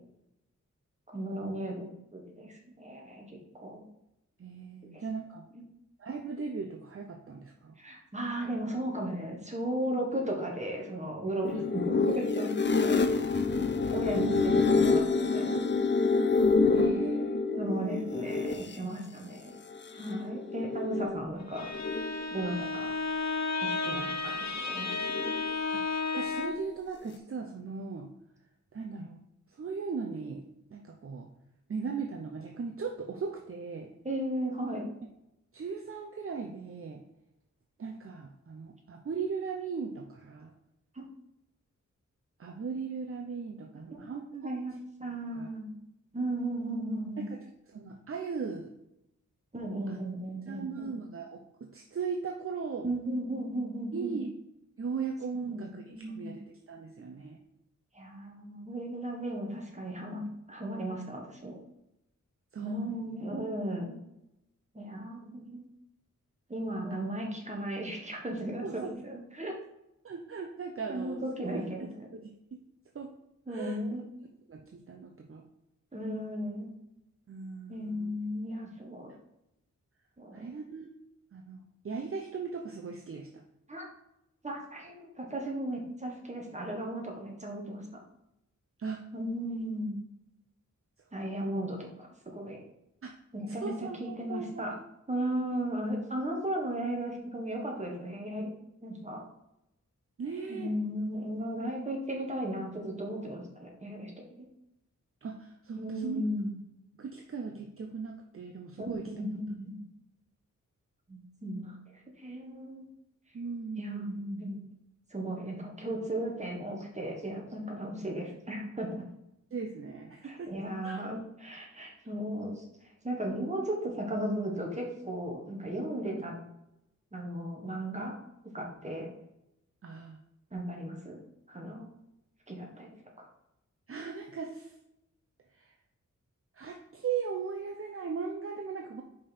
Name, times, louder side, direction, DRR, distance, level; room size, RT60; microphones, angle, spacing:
voice 1, 1.1-3.9 4.9-5.0 5.5-5.6 7.8-12.5 13.9-15.6 16.7-17.0 17.6-19.6 19.9-21.7 22.3-22.9 23.6-25.1 34.0-34.8 40.9-41.1 44.0-45.7 46.1-47.3 49.5-51.0 52.8-54.2 55.3-56.4 57.9-60.2 60.5-61.6 62.6-64.0 64.7-65.6 66.5-69.5 70.9-71.9 73.5-74.0 75.9-76.7 77.7-79.1 80.2-80.4 83.7-83.9 84.4-87.8 89.1-90.0 91.1-92.6 93.3-94.7 95.1-98.5 98.8-99.2 100.5-104.3 105.7-106.6 108.8-109.9 111.1-111.8 112.1-112.8 113.8-114.6 115.1-119.0 120.2-122.6 123.0-126.4 127.1-128.1 128.5-129.1 130.5-131.2 131.5-131.9 132.5-132.9 133.2-133.3, right 1 dB, 25° right, 0 dB, 1.5 m, -36 dB
voice 2, 4.4-5.5 6.0-7.7 11.5-11.6 14.2-14.4 16.7-18.0 20.9-21.0 25.7-25.8 26.1-28.1 28.7-29.2 29.6-30.4 30.7-31.3 31.7-33.9 35.5-37.0 37.8-40.5 42.4-44.5 45.4-45.5 47.2-48.7 49.9-50.0 50.5-52.8 53.9-54.3 54.8-57.4 62.5-62.9 68.6-68.9 70.0-71.2 71.5-71.6 72.1-72.3 72.9-73.1 73.5-73.8 74.5-75.4 77.3-78.1 80.3-80.9 81.3-83.3 88.8-89.0 93.0-93.1 93.6-94.7 100.2-100.7 105.2-106.2 107.0-109.0 113.3-114.2 119.5-120.5 120.8-121.0 129.8-130.2 133.9-134.7 135.6-135.7 136.5-139.0, right 5 dB, 45° right, 2 dB, 0.6 m, -38 dB
sound 1, 11.5-18.8 19.7-21.2 21.6-22.3 24.7-25.5, left 4 dB, 40° left, 0.5 m, -27 dB
Bowed string instrument, 21.4-26.7, left 4 dB, 60° left, 0.8 m, -33 dB
5.4 x 5.2 x 4.3 m, 0.87 s
wide cardioid pair, 120°, 30 cm